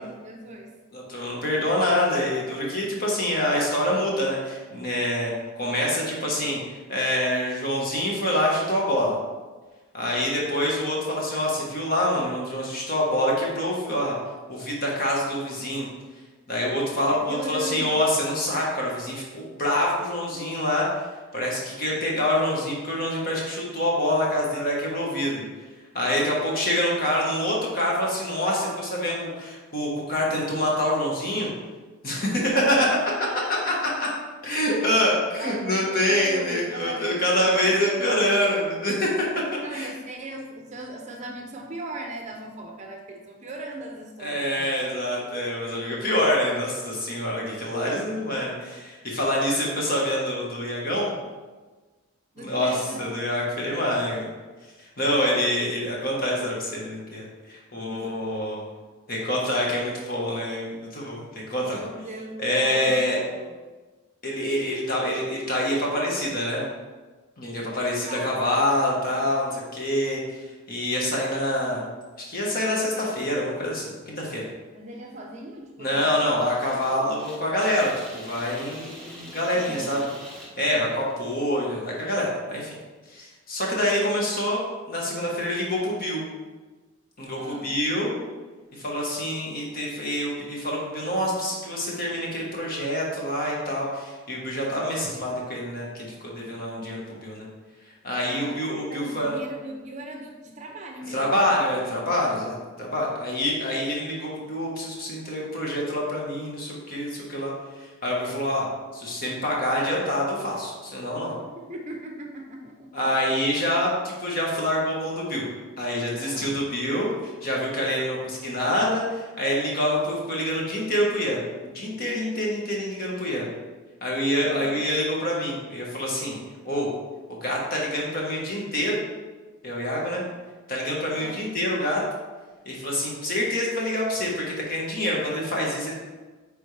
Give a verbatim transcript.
Os dois. Tu não perdoa nada, e dura que, tipo assim, a história muda, né. Né, começa tipo assim, eh, Joãozinho foi lá e chutou a bola. Aí depois o outro fala assim: "Ó, você viu lá mano, o Joãozinho chutou a bola, quebrou o a o vidro da casa do vizinho". Daí o outro fala para o outro, fala assim: "Ó, você não sabe cara, o vizinho ficou bravo com o Joãozinho lá, parece que queria pegar o Joãozinho, porque o Joãozinho parece que chutou a bola na casa dele lá e quebrou o vidro". Aí daqui a pouco chega no cara, no outro cara fala assim: "Nossa, você ficou sabendo que o o cara tentou matar o Joãozinho?". Hã, não tem, né, cada vez é piorando. Não, mas tem os os seus os seus amigos são pior, né, da fofoca, né, porque eles vão piorando as histórias. É, exato, é, meus amigo é pior, né, nossa senhora, aquilo lá não é. E falar nisso, você ficou sabendo do do Iagão? Do quê? Nossa, do Iago foi demais. Não, ele ele contar a história pra você, que o tem que contar que é muito bom, né, muito bom, tem que contar. Meu Deus do céu. Eh, ele ele ele estava ele ele tá ia pra Aparecida, né, ele ia pra Aparecida a cavalo, tal, não sei o quê, e ia sair na acho que ia sair na sexta-feira, alguma coisa assim, quinta-feira. Mas ele ia sozinho? Tipo Não, não, a cavalo com a galera, tipo, vai em galerinha, sabe. É, vai com apoio, vai com a galera, aí enfim. Só que daí ele começou na segunda-feira ele ligou para o Bill, ligou para o Bill e falou assim, e teve e e falou para o Bill: "Nossa, preciso que você termine aquele projeto lá e tal". E o Bill já estava meio cismado com ele, né, porque ele ficou devendo lá um dinheiro para o Bill, né. Aí o Bill o Bill Mas o foi dinheiro do Bill era do de trabalho mesmo? Trabalho, é, trabalho, trabalho. Aí aí ele ligou para o Bill: "Eu preciso que você entregue o projeto lá pra mim, não sei o quê, não sei o que lá". Aí o Bill falou: "Ó, se você me pagar adiantado eu faço, senão não". Aí já, tipo, já largou a mão do Bill, aí já desistiu do Bill, já viu que ali não ia conseguir nada, aí ele ligava para o ficou ligando o dia inteiro para o Ian, o dia inteirinho, inteirinho, inteirinho ligando para o Ian. Aí o Ian aí o Ian ligou pra mim, o Ian falou assim: "Ô, o gato tá ligando pra mim o dia inteiro", é o Iago, né, "tá ligando pra mim o dia inteiro o gato". Ele falou assim: "Certeza que vai ligar pra você, porque tá querendo dinheiro, quando ele faz isso ele"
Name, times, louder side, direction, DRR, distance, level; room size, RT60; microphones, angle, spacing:
voice 1, 0.0-0.7 17.1-18.0 26.1-26.6 32.4-32.6 33.3-33.7 35.4-38.6 39.6-44.7 52.3-53.1 55.0-55.5 57.7-58.4 61.6-63.6 68.1-68.3 74.7-76.7 79.5-79.9 87.3-87.7 98.2-98.6 98.9-101.6 111.3-113.0 116.2-116.5 124.4-124.7 131.2-131.5, right 1 dB, 35° right, 2 dB, 0.6 m, -38 dB
voice 2, 0.9-9.1 9.9-14.1 14.5-15.9 16.5-20.9 21.3-25.4 25.9-31.5 32.0-32.4 32.7-32.9 33.5-34.1 34.4-39.1 39.7-39.9 44.2-51.1 52.4-54.3 55.0-58.6 59.1-61.8 62.4-63.2 64.2-66.6 67.4-70.2 70.7-71.8 72.2-74.4 75.8-80.1 80.6-82.8 83.1-84.6 84.9-86.2 87.2-88.2 88.8-97.4 98.0-99.4 101.1-107.5 107.8-108.6 108.9-111.3 112.9-115.5 115.8-121.4 121.7-123.5 124.0-126.4 126.6-126.9 127.3-129.0 129.6-130.2 130.7-132.0 132.6-135.9, left 1 dB, 40° left, -3 dB, 1.3 m, -26 dB
sound 1, 76.4-81.4, equal, 5° left, 1.0 m, -44 dB
8.6 x 3.5 x 3.3 m, 1.3 s
head